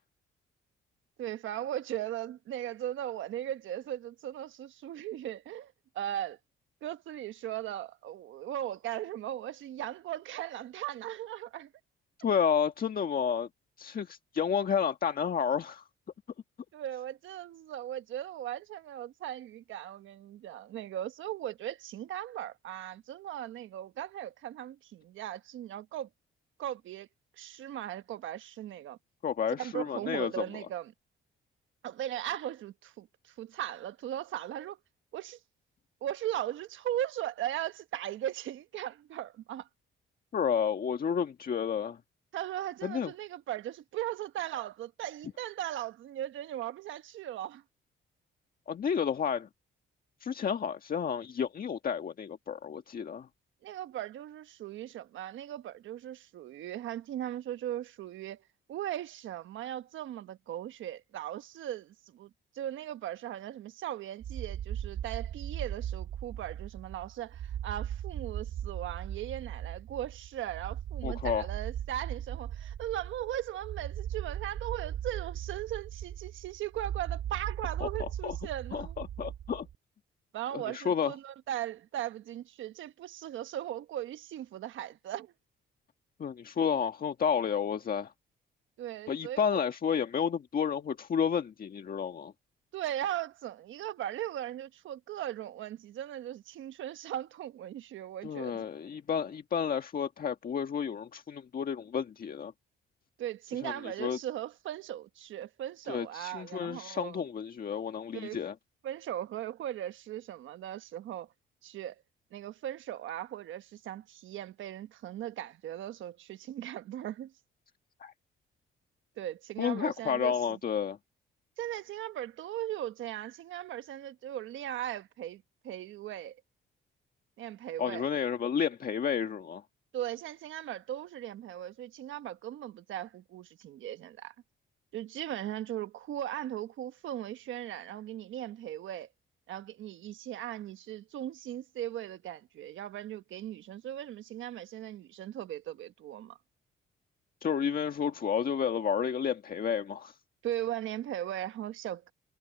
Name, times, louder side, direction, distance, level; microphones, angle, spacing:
voice 1, 1.2-6.4 6.8-11.7 16.7-26.1 26.6-27.1 27.4-29.0 29.6-30.9 31.8-34.8 35.1-35.4 36.0-39.7 42.3-47.6 53.6-58.4 58.7-62.3 62.5-79.0 80.3-85.3 88.8-89.7 92.7-98.6 103.2-107.2 108.1-108.4 108.8-111.3 111.6-112.0 112.3-117.3 119.2-120.6 121.6-126.4 127.4-128.1 129.9-134.3 134.9-139.1 139.5-146.4 150.4-152.1, right 12 dB, 75° right, 1.2 m, -38 dB
voice 2, 12.2-13.5 13.8-15.8 29.2-30.4 40.3-42.0 42.8-43.1 48.7-49.5 50.2-53.3 71.0-71.5 77.8-78.4 78.7-79.7 80.5-81.1 86.2-88.1 89.1-92.3 98.2-102.5 103.6-104.2 105.9-108.5 118.0-118.1 119.6-121.0 127.8-129.6 147.4-150.1, left 7 dB, 45° left, 1.6 m, -31 dB
sound 1, 64.2-79.8, right 10 dB, 55° right, 0.8 m, -38 dB
cardioid pair, 90°, 20 cm